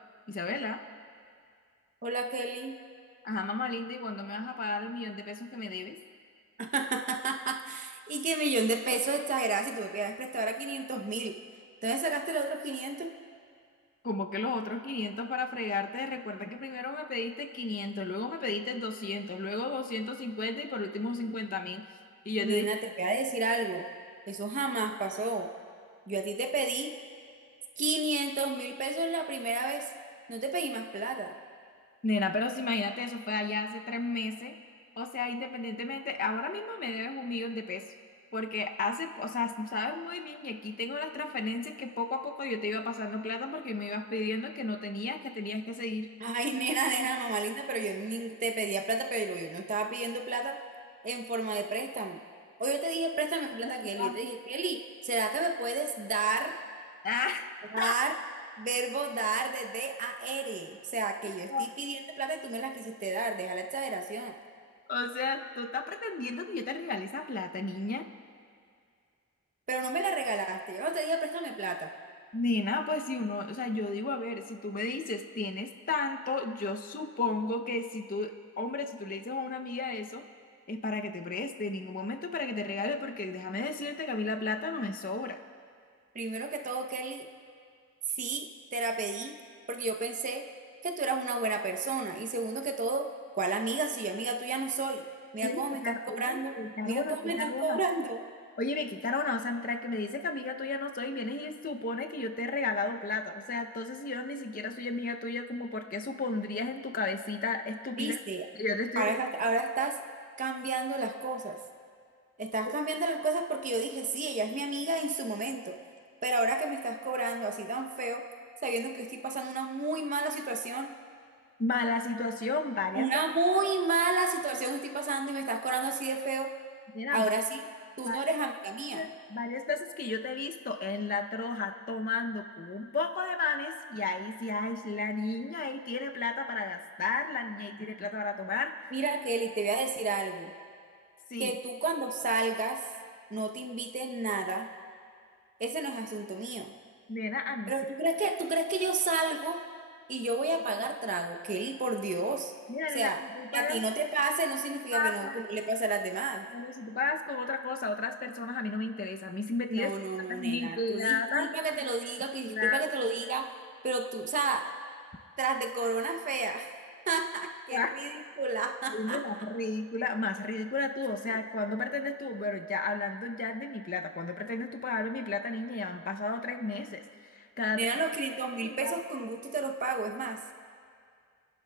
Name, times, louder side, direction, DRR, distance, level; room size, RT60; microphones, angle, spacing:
voice 1, 0.3-0.8 3.2-6.0 14.0-21.8 22.3-22.7 32.0-34.5 35.0-37.8 38.3-46.1 46.9-47.1 53.6-54.1 57.0-57.9 61.5-61.7 64.9-68.0 72.3-80.2 80.7-85.4 95.4-97.8 98.6-108.2 108.6-109.1 121.6-123.2 126.9-127.3 128.1-128.4 128.9-138.9 141.3-141.6 147.1-147.7 152.7-153.8 154.9-155.4 156.5-159.9 160.3-161.5 162.5-162.8 167.7-167.9 168.9-177.0 177.3-177.9 178.6-178.9, left 3 dB, 40° left, 6 dB, 0.6 m, -33 dB
voice 2, 2.0-2.8 6.6-11.4 11.8-13.1 22.4-23.8 24.3-25.5 26.1-26.9 27.8-29.9 30.3-31.3 46.2-50.6 51.0-52.2 52.6-54.8 55.0-56.6 57.7-58.1 58.6-64.3 69.7-71.9 86.1-87.3 88.2-89.4 89.7-90.4 90.8-93.1 93.3-95.0 95.3-96.6 96.8-98.2 108.0-108.4 109.0-110.0 110.4-111.6 112.4-115.7 116.2-118.2 118.6-120.9 122.9-126.5 127.1-127.6 128.0-129.1 138.9-140.5 141.4-142.8 143.3-144.7 145.6-146.7 147.7-149.6 150.1-152.5 152.9-153.2 153.5-156.4 159.7-163.5 163.8-164.7 165.4-166.7 167.1-169.4 177.7-180.4, right 3 dB, 40° right, 5 dB, 0.7 m, -31 dB
27.0 x 11.0 x 2.3 m, 2.2 s
head